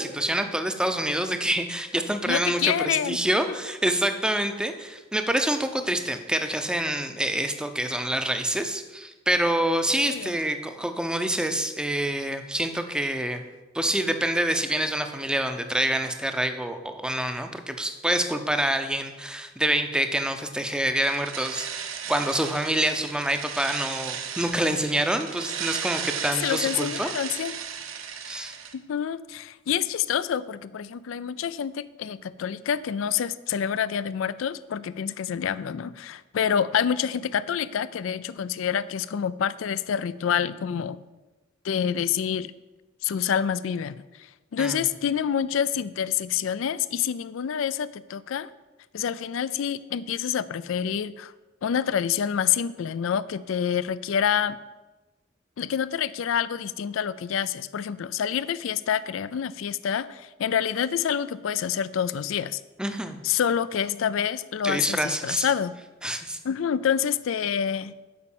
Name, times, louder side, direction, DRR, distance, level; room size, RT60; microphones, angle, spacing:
voice 1, 0.0-13.4 13.7-27.1 28.3-28.5 44.6-44.8 62.8-63.2 64.6-65.5 66.0-66.4, right 1 dB, 5° right, 7 dB, 0.6 m, -26 dB
voice 2, 2.3-3.2 10.1-10.3 26.4-27.5 28.9-41.0 41.6-42.5 43.0-44.0 44.5-48.5 48.9-51.3 51.6-54.6 55.6-62.6 63.2-65.8 66.4-67.9, left 8 dB, 70° left, 17 dB, 0.4 m, -27 dB
sound 1, 21.0-28.7, right 7 dB, 75° right, 0.9 m, -35 dB
8.6 x 5.3 x 7.2 m, 1.1 s
head